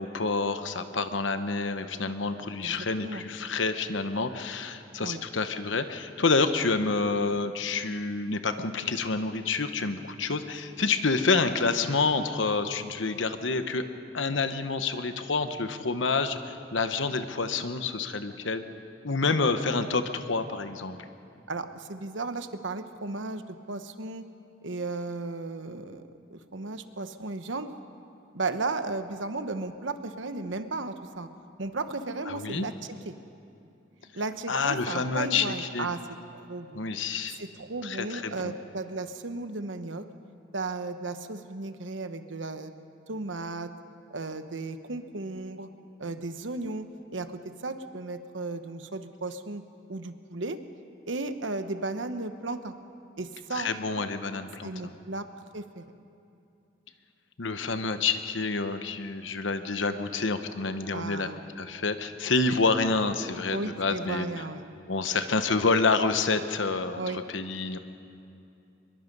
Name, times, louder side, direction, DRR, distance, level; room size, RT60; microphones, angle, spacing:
voice 1, 0.0-13.8 14.1-18.7 19.0-21.0 32.3-32.7 34.5-35.9 36.7-37.4 37.8-38.5 53.5-54.7 57.4-61.3 61.6-64.3 64.9-67.8, left 4 dB, 85° left, 9 dB, 1.1 m, -28 dB
voice 2, 2.6-3.2 5.0-5.2 21.5-24.2 24.6-26.0 26.3-27.7 28.3-31.3 31.6-32.7 33.0-33.1 34.1-36.0 36.3-36.8 37.4-40.0 40.5-42.7 43.1-43.7 44.1-45.7 46.0-46.9 47.1-49.6 49.9-50.6 51.1-52.7 53.2-53.7 54.6-55.3 55.5-55.8 60.9-61.4 63.5-64.6 66.9-67.2, right 3 dB, 85° right, 9 dB, 1.1 m, -35 dB
23.5 x 22.0 x 5.4 m, 2.7 s
head